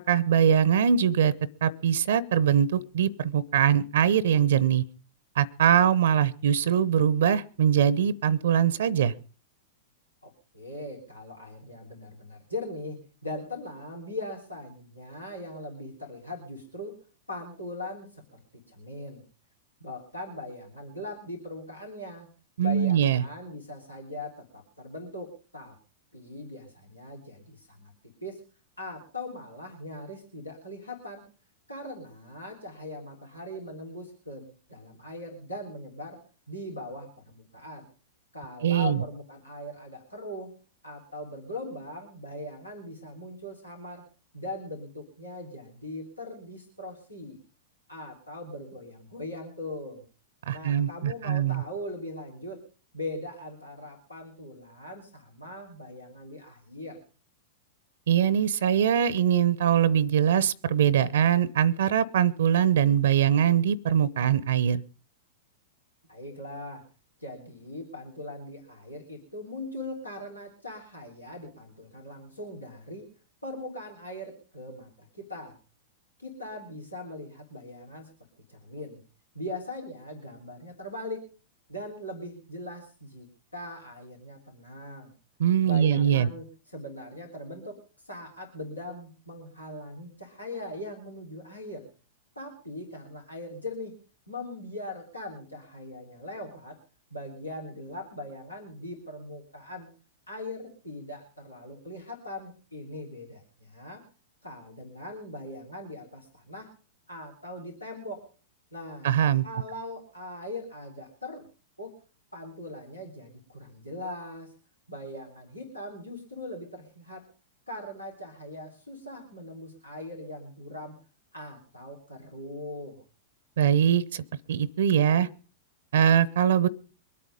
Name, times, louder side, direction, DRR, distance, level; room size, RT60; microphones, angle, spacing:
voice 1, 0.1-1.3 1.6-4.8 5.4-9.1 22.6-23.2 38.6-39.0 50.5-51.6 58.1-64.8 85.4-86.3 109.0-109.4 123.6-125.3 125.9-126.7, right 9 dB, 65° right, 22 dB, 0.7 m, -22 dB
voice 2, 10.2-17.0 17.3-18.4 18.7-19.2 19.8-22.3 22.6-25.8 26.1-27.9 28.2-28.4 28.8-31.3 31.7-36.2 36.5-37.9 38.3-40.5 40.8-44.0 44.3-47.4 47.9-50.0 50.5-52.6 52.9-57.0 66.1-66.8 67.2-73.1 73.4-75.6 76.2-78.1 78.5-79.0 79.3-81.3 81.7-83.3 83.5-85.1 85.6-91.9 92.4-94.0 94.3-96.8 97.1-99.9 100.3-104.0 104.4-106.7 107.1-108.3 108.7-109.2 109.4-111.5 111.8-111.9 112.3-114.5 114.9-117.3 117.7-121.0 121.3-123.0, left 1 dB, 90° left, -1 dB, 3.6 m, -40 dB
23.5 x 8.6 x 5.1 m, 0.37 s
figure-of-eight pair, 100°, 0 cm